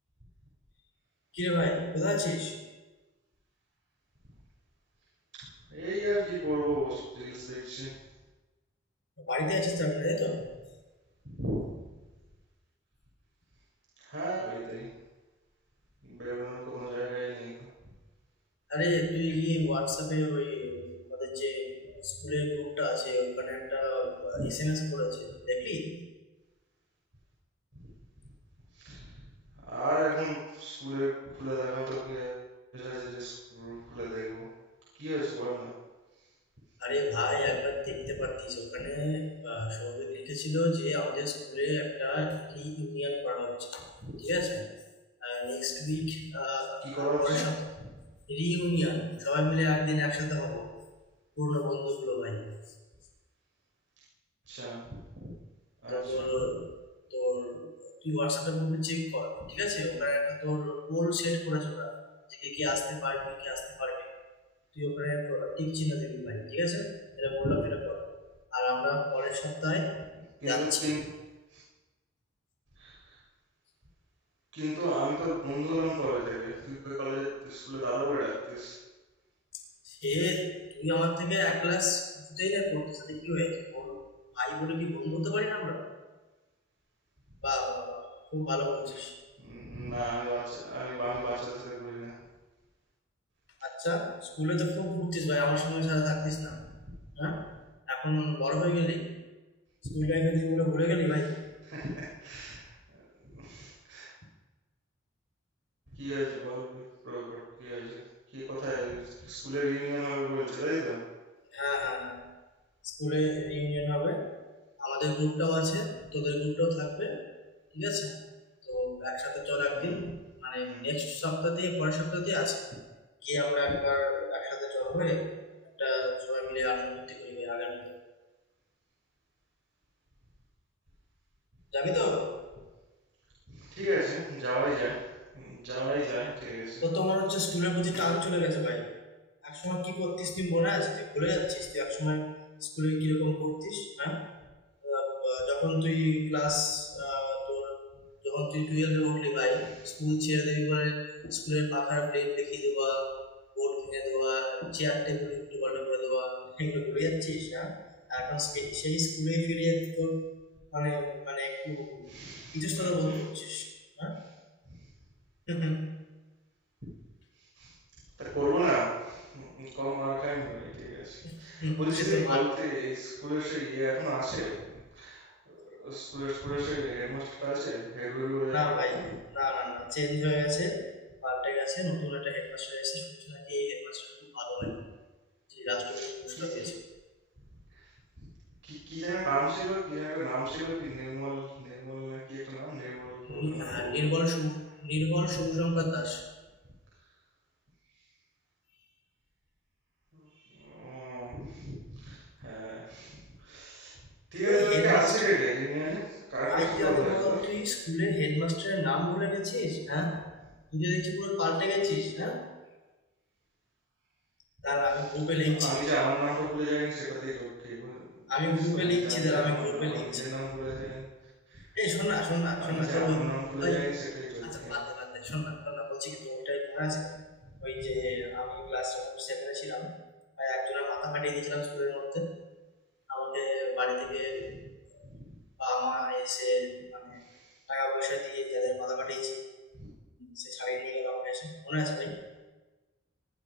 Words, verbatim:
কিরে ভাই, কোথায় আছিস? এই আর কি করবো, রিলস দেখছি। বাড়িতে আছিস তাহলে, তাই তো? হ্যাঁ বাড়িতেই, বেরোনোর কোনো জায়গায় নেই তো। আরে তুই ইয়ে হোয়াটসঅ্যাপে ওই আমাদের যে স্কুলের গ্রুপটা আছে ওখানে একটা এস এম এস করেছে, দেখলি? আর এখন স্কুলে খুলে দেখা তো কি আছে যে স্কুল খুলে দেখবো? কি হয়েছে বল না। আরে ভাই, একবার দেখতে পারতিস ওখানে। আহ, সৌভিক লিখেছিল যে আমাদের স্কুলে একটা রি ইউনিয়ন করা হচ্ছে, ঠিক আছে? নেক্সট উইক, কি করা হচ্ছে? রিইউনিয়ন, সবাই মিলে একদিন একসাথে হবো, পুরনো বন্ধুগুলো ভাই। আচ্ছা তো আচ্ছা। তোর তোর তুই হোয়াটসঅ্যাপের মধ্যে চেক কর, ঠিক আছে? ওখানে একটা তোর পোল সেট করেছে ওরা, যে কে কে আসতে পারবি, কে আসতে পারবি। তুই ওখানে টিক চিহ্ন দিবি ভাই, ঠিক আছে? এটা বললাম, এটা কর। আর আমরা পরের সপ্তাহে কিন্তু যাচ্ছি। কিন- কিন্তু আমি তোর বন্ধু হলাম কবে থেকে? তুই তো কলেজে স্কুলে ভালো করে রাখতিস। সে, তুই আমার থেকে এক ক্লাস দুতেই না পড়তিস, সাথে কি হয়েছে বল? ভাই বলে কি বন্ধু হতে পারি না আমরা? বা, খুব ভালো বলছিস। উম, না আমি বাচ্চা আমি আমি বাচ্চাদের সাথে করি না। আচ্ছা, স্কুলে তো খুব ঘুরতিস ভাই, আমার সঙ্গে সাথে থাকতিস না? হ্যাঁ, এখন বড় হয়ে গেলি, স্কুল লাইফের দিনগুলো ভুলে গেলি ভাই? কি হয়েছে বল, পুরো পুরো কি হয়েছে? কি কোথায়? স্কুলের ইউনিয়ন হবে বলছে তাই তো? হ্যাঁ হ্যাঁ হ্যাঁ, স্কুলে রিউনিয়ন হবে। আমাদের গ্রুপটাও আছে, তোদের গ্রুপটাও থাকবে, ঠিক আছে? তো একসাথে চল একদিন, মানে নেক্সট সপ্তাহ দিয়ে পরের সপ্তাহ দিয়ে আছে, গিয়ে আমরা একবার একসাথে জড় হয়ে একটা সবাই মিলে আনন্দ ফুর্তি করি ভাই, আগের মতো। যাবি তো? ঠিক আছে, যাওয়াই যায়। হুম, যাওয়াই যায়, ঠিক আছে। তো তোমার হচ্ছে স্কুলের প্রতি টান চলে গেছে ভাই। একসময় কি করতিস তুই মনে আছে? তুই ভুলে যাচ্ছিস তুই একসময় স্কুলে কিরকম করতিস, হ্যাঁ? আহ, যখন তুই ক্লাস, তোর যখন তুই টুয়েলভে উঠলি ভাই, স্কুল ছেড়ে দিবি বলে স্কুলের পাখার প্লেট দেখিয়ে দেওয়া, বোর্ড ভেঙে দেওয়া, চেয়ার টেবিল উল্টো পাল্টা করে দেওয়া, এগুলো ভুলে যাচ্ছিস, হ্যাঁ? আর এখন সে- সেই স্কুলে ফিরে তোর মানে মানে একটু ইতস্ততা বোধ করছিস, হ্যাঁ? তা করবো না। উম, কম মার খাইনি ভাই, ঠিক আছে। বলছি সে তো যে মান বলতে এই স্কুলের সেই ইয়ে এখন আছে? স্কুলের স্কুলের সেই হেডমাস্টার আছে, হেডগুলো বলে না ভাই, না না না, চেঞ্জ হয়ে গেছে, পাল্টে গেছে, নতুন একটা হেডমাস্টার এসেছে। শুনছি নাকি এই হেডমাস্টার খুব ভালো হয়, যে রাষ্ট্রপতি পুরস্কার কি পেয়েছে। কি কি যেন নাম ছিল, কি যেন একটা নাম ছিল, কি নির্মল, নির্মল না কি একটা নাম, নির্মল নি- প্রধান হ্যাঁ, নির্মল। নির্মল সু নির্মল সৌশঙ্কর দাস। ও, হ্যাঁ ঠিক তুই আছে, তাহলে কে আছে হেডমাস্টার রে ইউনিয়নে? কার ভাই, কার তুই সাথে কথা আমাকে বল, হয়েছিল? তুই স্কুলের হেডমাস্টারের নাম ভুলে গেছিস, হ্যাঁ? তুই যে দেখছি পুরো পাল্টে গেছিস, হ্যাঁ? তার আমি গ্রুপে লিখছি, আমি যে আমার নামটা ভুলে যাইনি সেটা দিয়ে তোর ঠিক আমি গ্রুপে লিখছি, আমি যে তার আমি আমার গ্রুপে আমার লিখছি। নিজের নাম ভুলে যাই, এই শোন না, শোন না, শোন আমি না, যে তোর ওই, আমার নাম ভুলে ওই, যাইনি সেটাই আচ্ছা চলছে। বাদ দে বাদ দে, শোন না, শোন না, বলছি কি তোর ওটাই মনে আছে? ওই যে আমি ক্লাস সেভেনে ছিলাম ভাই, একজনের মাথা ফাটিয়ে দিয়েছিলাম স্কুলের মধ্যে। আমাকে বাড়ি থেকে বাবা মা এসে মানে টাকা পয়সা দিয়ে যাদের মাথা ফাটিয়েছি, সে ছাড়িয়ে নিয়ে গেল আমাকে এসে, মনে আছে ভাই?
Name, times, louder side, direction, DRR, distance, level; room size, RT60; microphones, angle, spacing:
voice 1, 1.3-2.6 9.3-10.5 18.7-26.1 36.8-43.8 44.2-44.7 45.2-47.7 48.3-50.8 51.4-52.5 55.9-56.8 57.1-62.0 62.3-64.1 64.7-68.0 68.5-70.0 70.5-70.8 79.8-84.0 84.3-85.9 87.4-89.1 93.6-96.6 97.2-97.4 97.9-99.2 99.9-101.4 111.5-112.3 112.8-114.3 114.8-117.2 117.7-118.2 118.6-120.2 120.4-122.6 123.2-127.9 131.7-132.6 136.8-138.9 139.4-142.3 142.6-144.2 144.8-147.8 148.2-153.1 153.6-157.8 158.1-160.3 160.7-162.1 162.5-163.7 164.0-164.2 165.5-166.0 171.2-172.4 178.5-179.1 179.3-180.9 181.2-184.7 185.5-186.8 193.3-196.2 204.4-205.1 206.5-210.2 210.7-212.5 214.6-215.8 218.3-220.2 221.7-223.3 223.6-223.8 224.4-227.2 227.6-229.9 230.4-232.3 233.1-234.5 234.9-235.0 235.6-237.2 237.7-239.5 240.2-242.2, left 2 dB, 85° left, 3 dB, 4.7 m, -31 dB
voice 2, 5.7-8.0 11.2-11.7 14.0-14.9 16.0-17.5 24.3-24.5 28.7-29.2 29.7-32.4 32.7-34.5 34.9-35.7 44.0-44.1 46.8-47.4 54.5-54.8 55.2-55.3 55.8-56.3 67.4-67.6 70.4-71.0 71.5-71.6 72.8-73.2 74.5-78.7 89.4-92.1 96.8-96.9 99.8-100.0 101.6-102.7 103.2-104.1 105.9-107.2 107.6-108.0 108.3-111.0 119.7-120.0 120.6-120.9 133.5-135.0 135.3-136.8 137.9-138.1 149.6-149.7 162.0-163.2 164.7-164.8 166.8-166.9 167.4-167.7 168.2-179.0 185.9-186.1 186.3-186.7 187.7-187.9 188.2-188.3 188.6-194.1 200.1-203.9 204.3-207.5 214.9-215.1 215.6-218.0 218.5-221.1 221.5-221.7 222.4-224.7 227.8-228.1 235.1-235.2 237.1-237.5 239.8-239.9, right 1 dB, 80° right, -6 dB, 7.2 m, -33 dB
24.0 x 23.0 x 5.1 m, 1.1 s
head